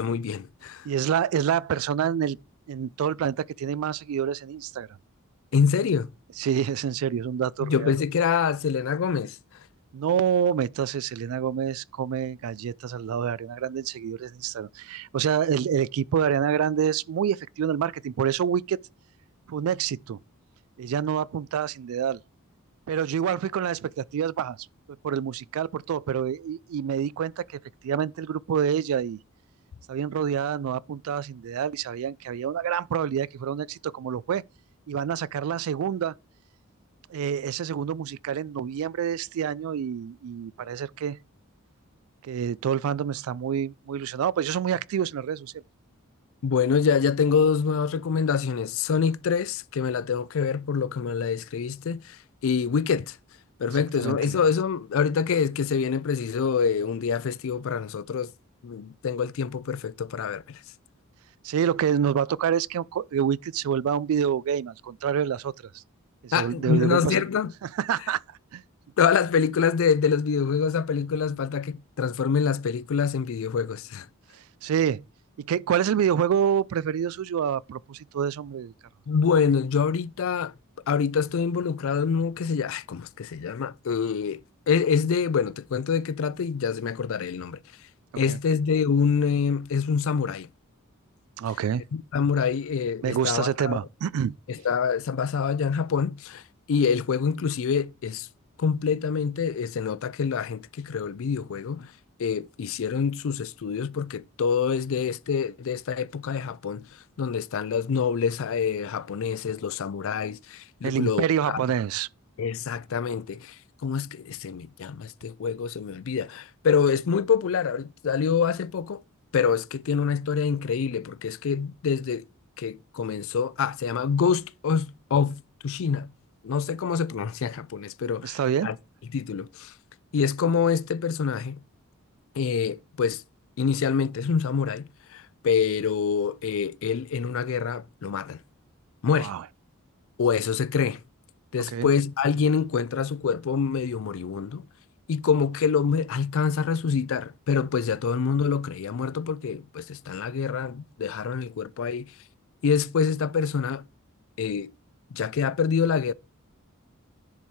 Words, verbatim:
muy bien. Y es la, es la persona en, el, en todo el planeta que tiene más seguidores en Instagram. ¿En serio? Sí, es en serio, es un dato Yo real. Pensé que era Selena Gómez. No, métase, Selena Gómez come galletas al lado de Ariana Grande en seguidores de Instagram. O sea, el, el equipo de Ariana Grande es muy efectivo en el marketing, por eso Wicked fue un éxito. Ella no da puntada sin dedal. Pero yo igual fui con las expectativas bajas, por el musical, por todo, pero y, y me di cuenta que efectivamente el grupo de ella y está bien rodeada, no da puntada sin dedal, y sabían que había una gran probabilidad de que fuera un éxito como lo fue, y van a sacar la segunda. Eh, ese segundo musical en noviembre de este año y, y parece ser que, que todo el fandom está muy, muy ilusionado, pues ellos son muy activos en las redes sociales. Bueno, ya, ya tengo dos nuevas recomendaciones, Sonic tres, que me la tengo que ver por lo que me la describiste, y Wicked. Perfecto, eso, eso, eso ahorita que, que se viene preciso eh, un día festivo para nosotros, tengo el tiempo perfecto para verlas. Sí, lo que nos va a tocar es que Wicked se vuelva un videogame, al contrario de las otras. Ah, ¿no es cierto? Todas las películas de, de los videojuegos a películas, falta que transformen las películas en videojuegos. Sí, ¿y qué, cuál es el videojuego preferido suyo a propósito de eso, hombre, Carlos? Bueno, yo ahorita, ahorita estoy involucrado en uno que se llama, ¿cómo es que se llama? Eh, es, es de, bueno, te cuento de qué trata y ya se me acordaré el nombre. Okay. Este es de un, eh, es un samurái. Ok. Samurai, eh, me gusta ese basado, tema. Está, está basado allá en Japón y el juego inclusive es completamente, eh, se nota que la gente que creó el videojuego eh, hicieron sus estudios porque todo es de, este, de esta época de Japón donde están los nobles eh, japoneses, los samuráis. El los, imperio los, japonés. Exactamente. ¿Cómo es que se me llama este juego? Se me olvida. Pero es muy popular, ahorita salió hace poco. Pero es que tiene una historia increíble, porque es que desde que comenzó, ah, se llama Ghost of, of Tsushima, no sé cómo se pronuncia en japonés, pero está bien el título, y es como este personaje, eh, pues inicialmente es un samurái, pero eh, él en una guerra lo matan, muere, wow. O eso se cree, después okay. Alguien encuentra su cuerpo medio moribundo, y como que el hombre alcanza a resucitar, pero pues ya todo el mundo lo creía muerto porque pues está en la guerra, dejaron el cuerpo ahí, y después esta persona, eh, ya que ha perdido la guerra,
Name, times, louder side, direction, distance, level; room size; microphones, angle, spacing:
voice 1, 0.0-0.9 5.5-6.1 7.6-9.4 46.4-53.2 53.6-58.3 58.6-60.6 66.3-67.5 69.0-74.1 79.1-80.5 80.9-84.4 84.7-87.6 88.2-90.5 91.9-93.8 94.5-96.4 96.7-98.3 98.6-101.9 102.2-106.9 107.2-111.6 112.4-113.6 113.8-119.0 119.3-122.2 122.6-126.1 126.4-128.8 129.1-129.7 130.1-131.6 132.4-133.2 133.6-138.4 139.0-139.3 140.2-141.0 141.5-144.7 145.1-152.1 152.6-153.8 154.4-154.7 155.1-156.1, left 6 dB, 65° left, 0.4 m, -26 dB
voice 2, 0.8-2.4 2.7-4.9 6.4-7.9 9.9-18.8 19.5-20.2 20.8-22.2 22.9-24.6 25.0-29.2 29.9-34.4 34.9-36.1 37.1-41.2 42.2-45.6 54.0-54.4 61.4-65.5 66.2-67.2 67.6-68.2 68.5-68.6 74.6-75.0 75.4-78.7 88.3-88.4 91.4-91.8 93.0-94.4 110.8-112.1 128.2-128.7 139.2-139.4 141.7-141.9, right 8 dB, 75° right, 0.3 m, -27 dB
10.5 x 4.4 x 4.6 m
head